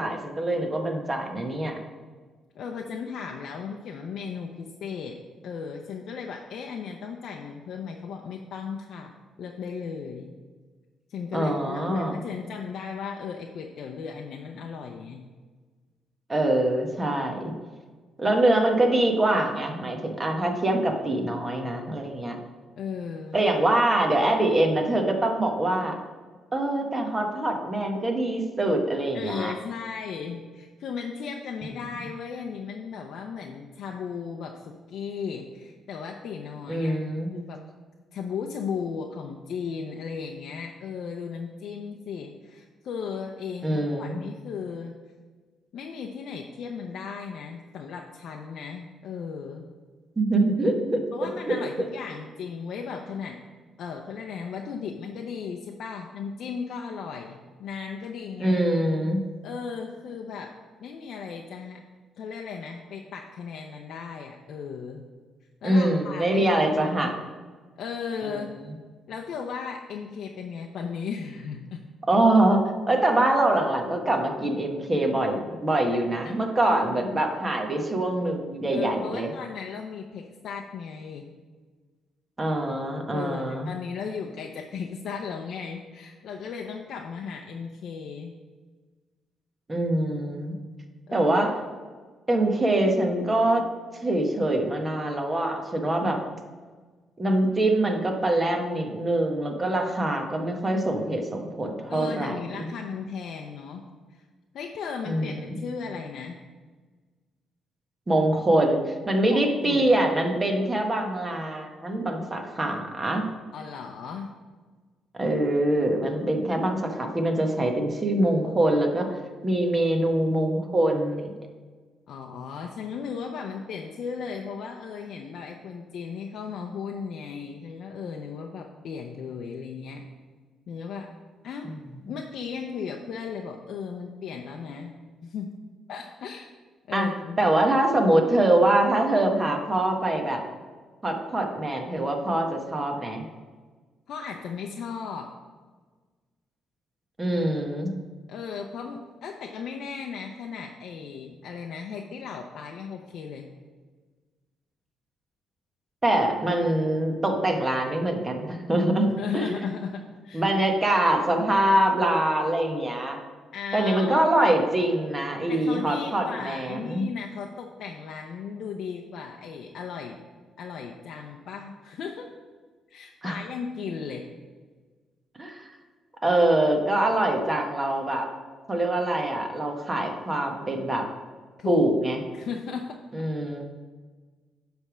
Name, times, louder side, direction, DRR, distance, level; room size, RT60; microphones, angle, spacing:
voice 1, 0.0-1.8 11.3-12.2 16.3-17.5 18.2-22.4 23.3-26.0 26.5-29.5 36.7-37.3 43.6-44.2 50.2-51.0 51.5-51.9 58.4-59.2 65.6-67.1 68.2-68.3 72.1-79.3 82.4-83.7 89.7-90.5 91.1-91.5 92.3-93.6 94.0-96.2 97.2-102.7 105.0-105.5 108.1-113.2 115.1-119.1 119.4-121.3 131.7-131.8 136.9-137.1 137.4-140.4 141.0-143.2 147.2-147.9 156.0-159.5 160.3-163.2 163.7-167.0 173.2-173.3 175.4-175.6 176.2-178.3 178.7-181.1 181.6-182.2 183.1-183.6, right 1 dB, 25° right, 3 dB, 1.3 m, -24 dB
voice 2, 2.5-9.1 9.4-10.3 11.1-15.2 22.7-23.4 29.1-37.0 37.3-37.6 38.1-44.9 45.7-49.7 51.1-53.4 53.8-58.6 59.4-60.5 60.8-61.8 62.2-65.0 65.6-67.1 67.8-68.5 69.1-71.8 75.9-77.2 78.7-81.3 83.1-88.4 91.1-91.3 101.9-104.2 104.5-106.4 109.3-109.9 113.5-114.3 122.1-130.1 130.7-131.1 131.4-131.7 132.0-135.0 135.2-135.5 135.9-136.5 136.9-137.4 144.1-145.3 148.3-153.5 159.1-160.4 163.5-164.3 165.5-170.2 170.6-172.3 172.9-174.3 181.6-182.0 182.3-183.2, left 6 dB, 70° left, 1 dB, 0.6 m, -36 dB
9.8 x 3.5 x 6.2 m, 1.4 s
cardioid pair, 90°, 0 cm